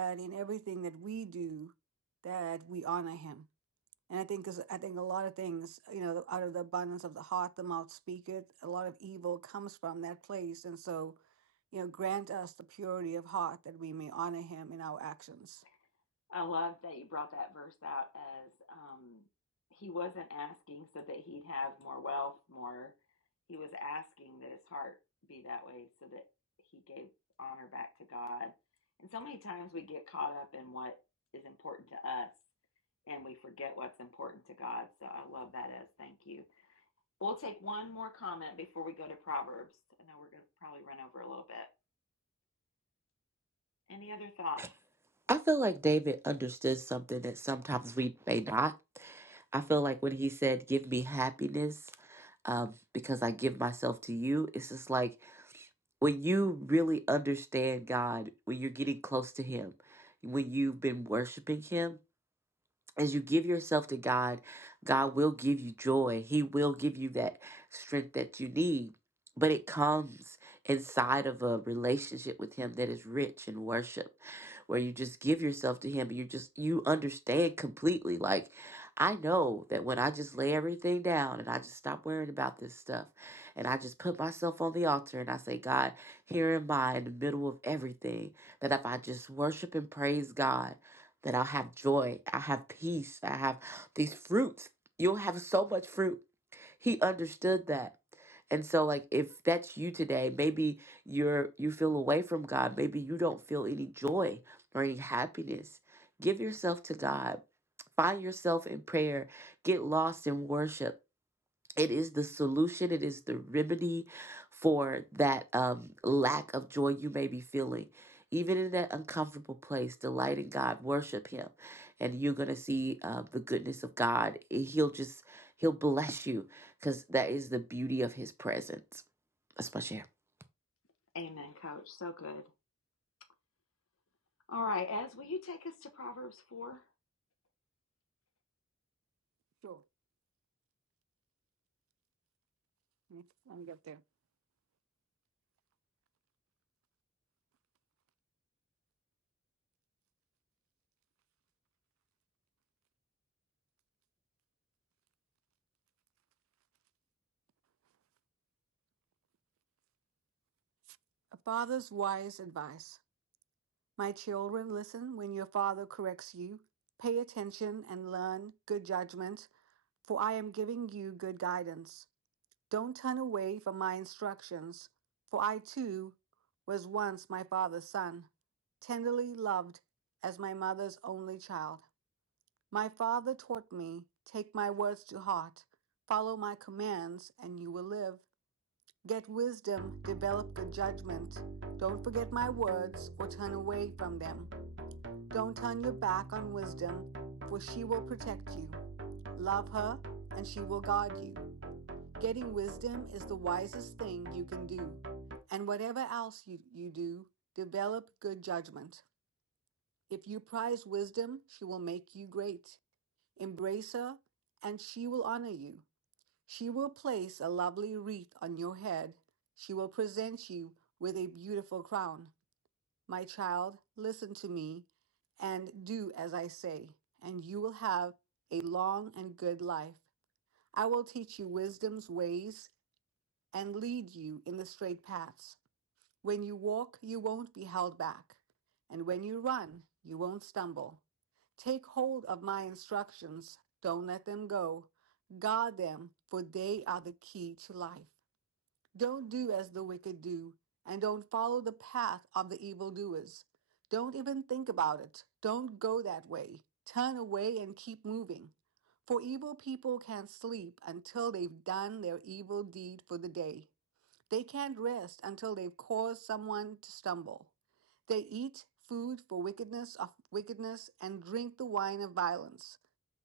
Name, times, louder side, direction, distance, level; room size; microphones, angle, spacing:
voice 1, 0.0-1.7 2.2-3.5 4.1-11.2 11.7-15.6 139.6-139.8 143.1-144.0 161.5-163.0 164.0-166.6 167.0-169.5 170.1-172.0 172.7-174.9 175.3-176.1 176.7-178.3 178.8-179.7 180.2-181.8 182.7-185.5 186.1-188.2 189.0-191.4 191.8-194.5 195.3-197.1 197.5-198.8 199.4-200.0 200.3-201.4 202.2-205.0 205.5-207.3 207.6-209.0 210.1-212.8 213.4-214.2 214.6-215.8 216.5-219.1 219.6-220.7 221.0-222.3 223.1-224.8 225.4-226.9 227.2-228.1 228.5-230.0 230.7-232.7 233.5-235.5 236.2-238.2 238.9-241.0 241.6-243.6 243.8-244.9 245.3-248.1 248.9-250.5 250.9-253.4 253.9-256.6 256.9-258.5 259.1-263.6 264.3-267.4 268.1-268.6 268.9-272.8, right 8 dB, 85° right, 0.3 m, -37 dB
voice 2, 16.3-19.2 19.7-22.9 23.5-25.0 25.3-26.2 26.7-27.1 27.4-28.5 29.0-31.0 31.3-32.3 33.1-36.4 37.2-39.7 40.0-41.7 43.9-44.7 131.1-132.5 134.5-136.8, left 3 dB, 85° left, 1.3 m, -41 dB
voice 3, 45.3-51.8 52.1-52.7 53.0-55.7 56.0-62.0 63.0-68.9 69.4-94.7 95.0-96.2 96.5-97.9 98.2-105.7 106.2-107.4 108.0-110.9 111.8-129.0 129.6-130.1, right 1 dB, 10° right, 0.6 m, -33 dB
sound 1, 189.8-205.4, right 3 dB, 60° right, 1.3 m, -44 dB
7.8 x 4.1 x 4.1 m
head